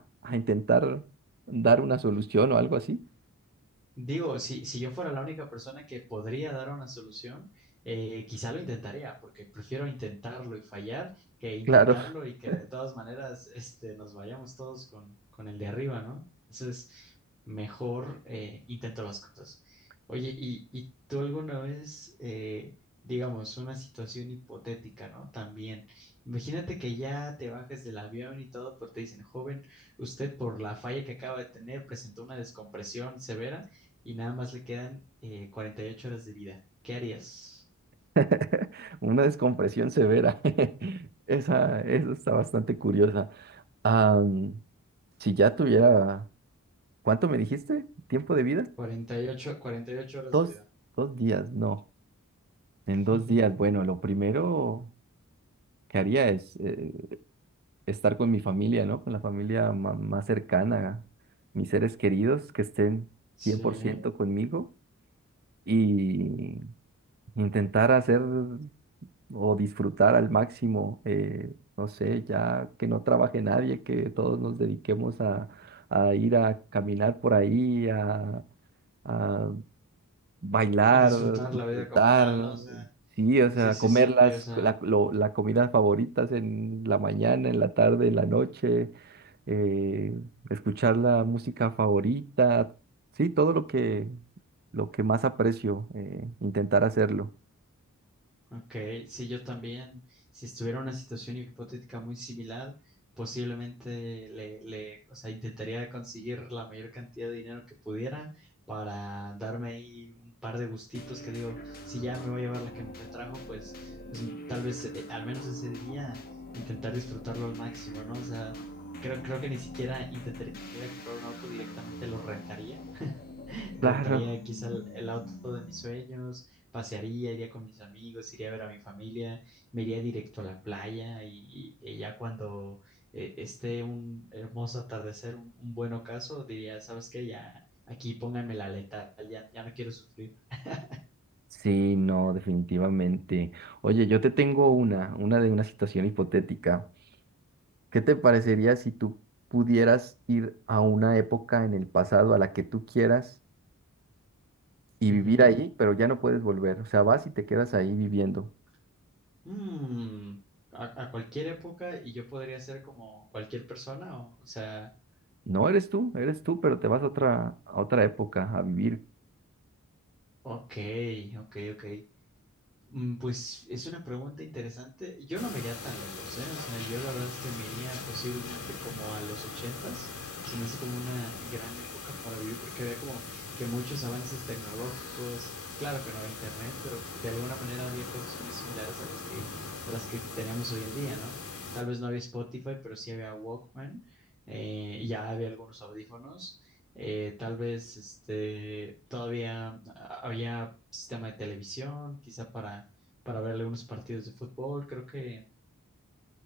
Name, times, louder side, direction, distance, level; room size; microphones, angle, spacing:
voice 1, 0.2-1.0 1.5-3.0 11.7-12.1 12.5-12.6 38.2-43.3 43.8-44.6 45.2-46.2 47.0-47.8 48.1-48.7 50.3-50.5 51.0-51.8 52.9-54.9 55.9-57.1 57.9-61.0 61.5-63.1 63.5-64.7 65.7-66.7 67.4-68.7 69.3-75.5 75.7-78.4 79.0-79.6 80.4-81.5 82.0-82.6 83.2-88.9 89.5-92.7 93.2-94.2 94.7-97.3 123.8-124.2 141.6-146.8 147.9-149.1 149.5-153.3 155.0-158.5 165.5-169.0, right 4 dB, 45° right, 0.7 m, -25 dB
voice 2, 4.0-17.1 17.5-22.7 23.0-36.6 36.8-37.6 48.8-50.6 52.9-53.4 63.4-64.0 80.9-82.9 83.6-84.7 98.5-102.7 103.2-116.2 116.5-118.5 119.0-123.2 123.5-137.6 137.9-141.0 155.1-155.5 159.4-160.4 160.7-164.9 170.4-172.0 172.9-185.5 185.8-202.8 203.2-205.4, equal, ahead, 2.9 m, -38 dB
sound 1, 110.9-126.1, equal, 45° left, 1.5 m, -43 dB
sound 2, 175.4-191.8, left 4 dB, 75° left, 2.5 m, -40 dB
15.0 x 5.1 x 4.9 m
head